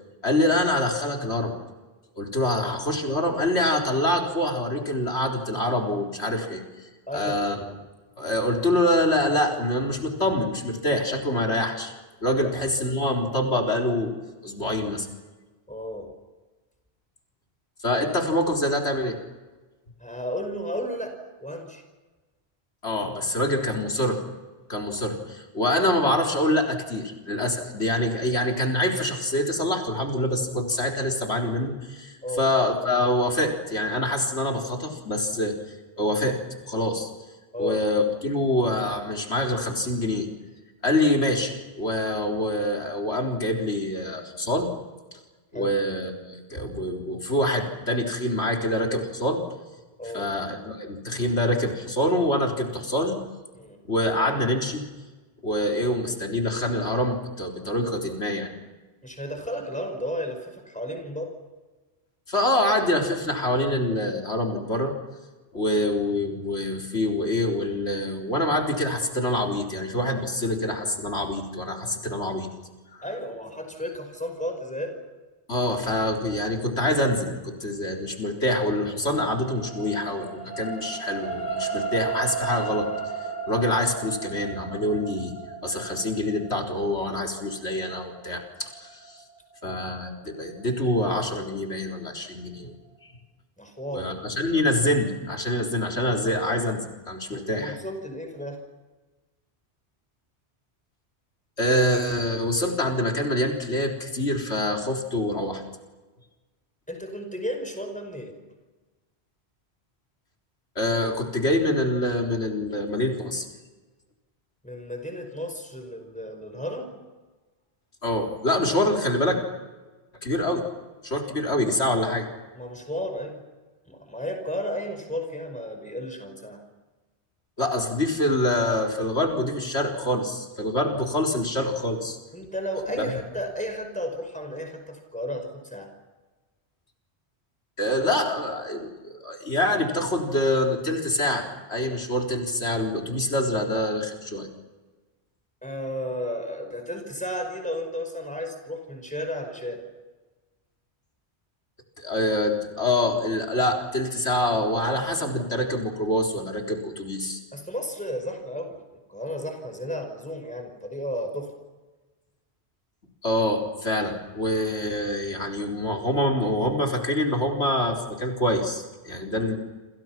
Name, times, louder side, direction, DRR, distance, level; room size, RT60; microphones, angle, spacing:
voice 1, 0.2-1.5 2.2-6.6 7.1-7.6 8.2-11.9 12.2-14.1 14.4-15.1 17.8-19.2 22.8-24.2 24.7-36.4 36.7-37.1 37.6-40.3 40.8-44.7 45.5-49.4 50.1-53.2 53.8-54.8 55.4-58.5 62.3-64.9 65.5-72.5 75.5-82.9 83.5-85.3 85.6-89.2 89.6-92.7 93.9-97.8 101.6-105.6 110.8-113.5 118.0-119.4 120.2-120.6 121.0-122.3 127.6-132.2 133.0-133.1 137.8-144.5 152.0-157.4 163.2-169.6, left 1 dB, 80° left, 1 dB, 4.3 m, -25 dB
voice 2, 7.1-7.7 12.3-12.5 15.7-16.1 20.0-21.1 21.4-21.8 32.2-32.4 37.5-37.8 45.5-45.8 50.0-50.3 53.5-53.8 59.0-61.3 65.5-65.6 73.0-75.0 93.6-94.1 97.3-98.6 106.9-108.4 114.6-116.9 122.6-123.4 123.9-126.6 132.3-135.9 145.6-149.8 157.5-158.8 159.1-161.5, equal, 5° left, 5 dB, 5.3 m, -33 dB
sound 1, 78.3-90.8 91.4-91.5, right 5 dB, 50° left, 4.2 m, -35 dB
28.5 x 28.0 x 6.0 m, 1.2 s
omnidirectional pair, 1.1 m